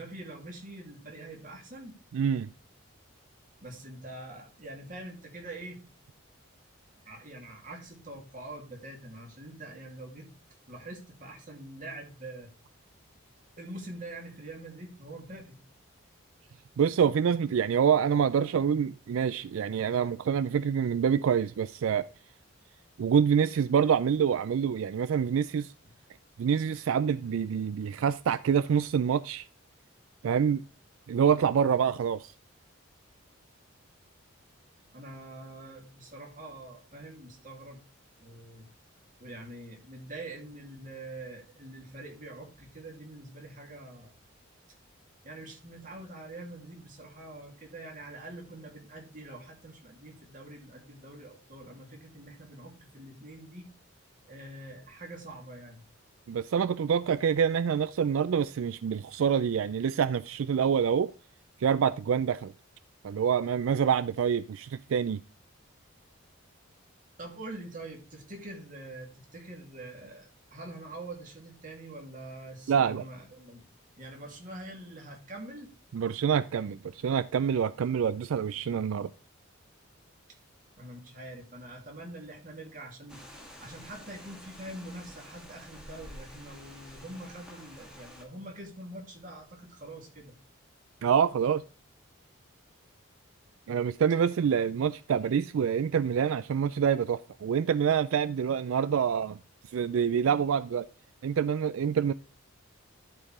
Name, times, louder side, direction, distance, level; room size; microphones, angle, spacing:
voice 1, 0.0-2.0 3.6-5.8 7.0-10.3 10.7-12.5 13.6-15.6 34.9-37.8 38.2-38.7 39.2-44.1 45.2-53.7 54.2-55.8 67.2-73.6 74.0-75.8 80.8-83.2 83.6-90.3, right 2 dB, 40° right, 2.5 m, -44 dB
voice 2, 2.1-2.5 16.8-22.1 23.0-25.7 26.4-29.5 30.2-30.6 31.1-32.3 56.3-61.1 61.6-62.5 63.0-65.2 72.7-73.0 75.9-79.1 91.0-91.6 93.7-99.4 99.7-100.9 101.2-102.1, right 7 dB, 75° right, 0.3 m, -26 dB
sound 1, 83.1-88.2, equal, 5° right, 1.7 m, -49 dB
11.5 x 4.6 x 4.8 m
head